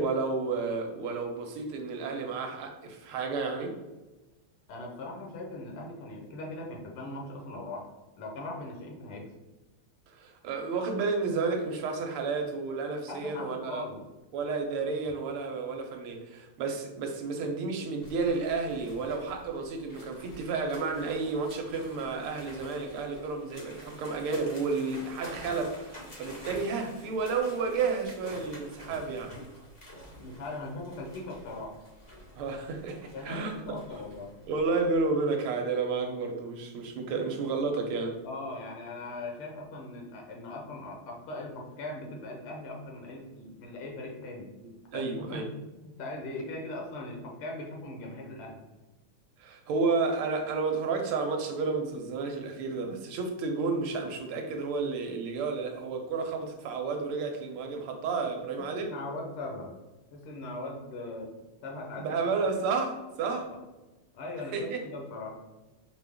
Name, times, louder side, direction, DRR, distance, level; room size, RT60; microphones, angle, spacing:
voice 1, 0.0-3.8 10.1-13.8 14.3-29.3 32.4-33.5 34.5-38.2 44.9-45.4 49.4-58.9 62.0-63.5 64.5-64.8, right 4 dB, 85° right, 3 dB, 1.5 m, -31 dB
voice 2, 4.7-7.9 8.2-9.3 13.1-14.0 30.2-31.7 33.1-34.3 38.2-44.5 44.9-45.5 45.8-48.6 58.7-59.7 60.1-61.3 61.6-62.2 63.5-63.6 64.1-65.4, left 2 dB, 80° left, 0 dB, 1.8 m, -40 dB
sound 1, 18.0-35.0, equal, 40° left, 0.8 m, -48 dB
5.3 x 2.2 x 3.4 m, 1.1 s
omnidirectional pair, 2.4 m